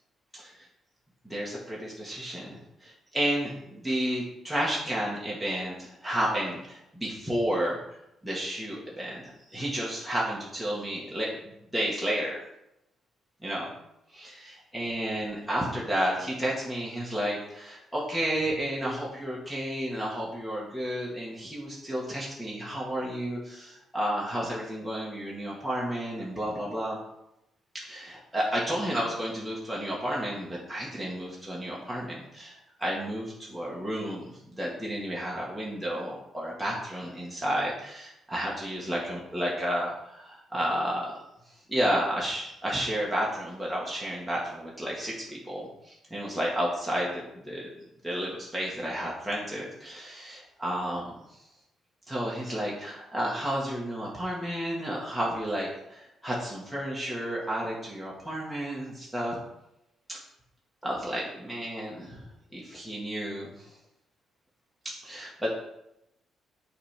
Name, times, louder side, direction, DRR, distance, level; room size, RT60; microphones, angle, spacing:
voice 1, 0.3-0.7 1.2-7.8 8.2-12.4 13.4-13.7 14.1-27.0 27.7-41.1 41.7-47.7 48.0-51.4 52.1-59.3 60.1-60.2 60.8-62.3 62.5-63.8 64.8-65.5, equal, ahead, -5 dB, 1.6 m, -32 dB
6.4 x 3.4 x 5.8 m, 0.84 s
cardioid pair, 90°, 0 cm